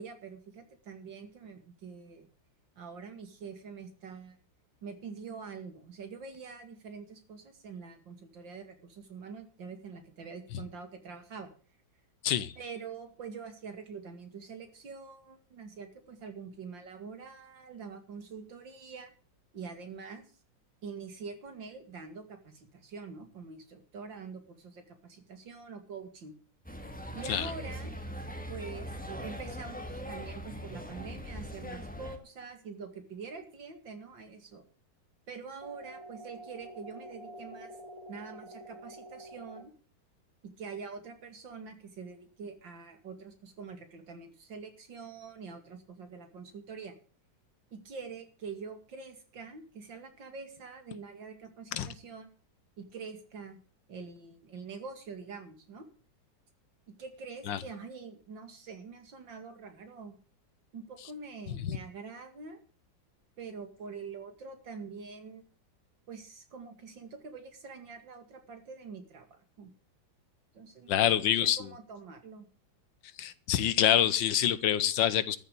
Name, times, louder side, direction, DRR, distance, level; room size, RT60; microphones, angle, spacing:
voice 1, 0.0-2.3 2.8-4.4 4.8-11.5 12.6-19.1 19.5-20.3 20.8-26.3 27.1-27.9 28.5-34.6 35.3-37.7 38.1-39.7 40.4-47.0 47.7-52.3 52.8-53.6 53.9-55.9 57.0-60.2 60.7-62.6 63.4-65.4 66.1-69.7 70.5-72.5, right 5 dB, 75° right, 6 dB, 3.0 m, -45 dB
Ferry engine room, 26.6-32.2, equal, 5° left, 1.7 m, -41 dB
sound 1, 35.6-39.6, right 1 dB, 50° left, 4.2 m, -47 dB
voice 2, 70.9-71.7 73.2-75.4, left 10 dB, 80° left, 15 dB, 1.6 m, -26 dB
13.5 x 6.8 x 8.7 m, 0.40 s
omnidirectional pair, 2.0 m